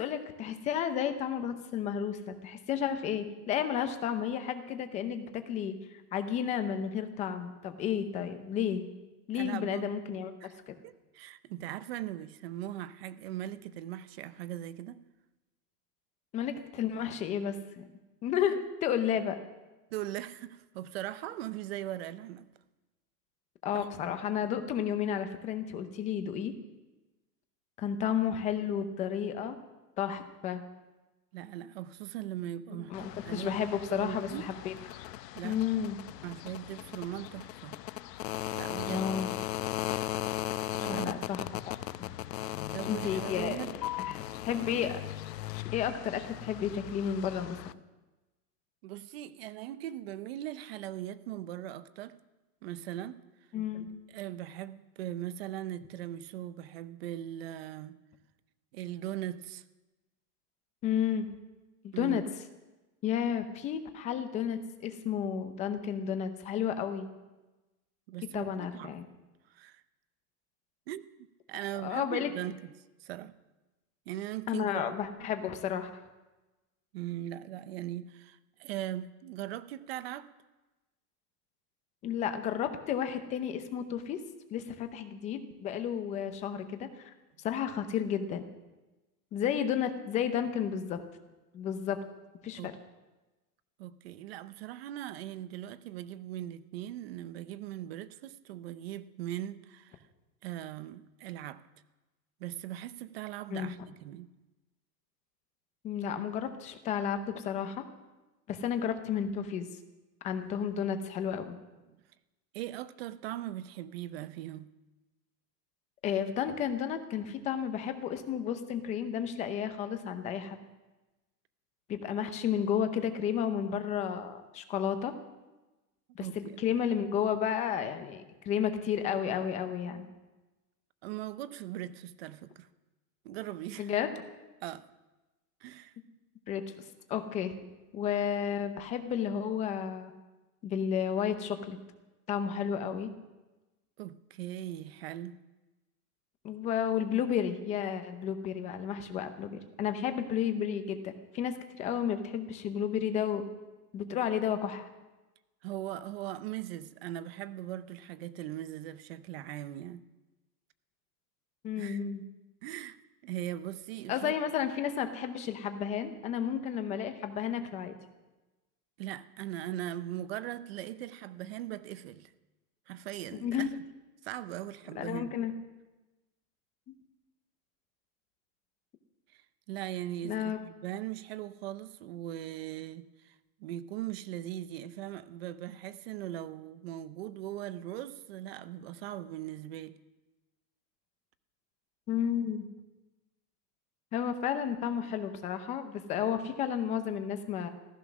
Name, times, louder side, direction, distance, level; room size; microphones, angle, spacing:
voice 1, 0.0-5.8 6.1-8.9 9.3-10.3 10.7-10.8 16.3-17.9 18.2-19.4 23.6-26.5 27.8-29.6 30.0-30.6 32.9-34.7 35.4-36.0 38.8-39.3 40.9-42.1 42.8-43.6 44.0-45.0 45.7-47.6 53.5-53.9 60.8-61.3 61.8-62.2 63.0-67.1 68.3-69.0 71.8-72.3 74.5-76.0 82.0-84.2 84.5-87.0 87.4-88.4 89.3-91.0 91.5-92.0 92.4-92.6 103.5-103.7 105.8-107.8 108.5-109.7 110.2-111.6 116.0-120.6 121.9-125.1 126.1-130.1 133.8-134.2 136.5-136.6 137.1-137.6 137.9-140.1 140.6-141.8 142.3-143.1 146.4-153.4 153.9-154.9 161.6-162.2 164.1-168.0 173.3-173.7 174.9-175.5 180.2-180.6 192.1-192.7 194.1-197.7, left 8 dB, 15° left, 0.6 m, -32 dB
voice 2, 9.3-9.9 10.4-15.0 19.9-22.5 23.7-23.9 31.3-34.5 35.3-35.6 36.2-37.8 38.5-39.1 40.8-41.3 42.7-43.8 48.8-52.2 52.6-53.2 54.1-58.0 58.7-59.6 61.9-62.2 68.1-68.9 69.5-69.8 70.9-71.0 71.5-72.6 73.0-73.3 74.1-75.0 76.9-80.3 92.6-92.8 93.8-100.0 100.4-101.6 102.4-104.3 112.5-114.7 122.0-122.1 126.2-126.6 131.0-132.7 133.2-133.9 134.6-134.9 135.6-135.9 144.0-145.4 155.6-160.0 161.8-162.0 162.6-164.3 169.0-172.3 172.9-173.7 174.2-175.4 179.3-179.4 179.7-183.3 183.6-189.9, right 13 dB, 40° right, 0.6 m, -40 dB
sound 1, 32.9-47.7, left 14 dB, 90° left, 0.8 m, -38 dB
15.0 x 13.0 x 6.1 m
supercardioid pair, 165°, 48 cm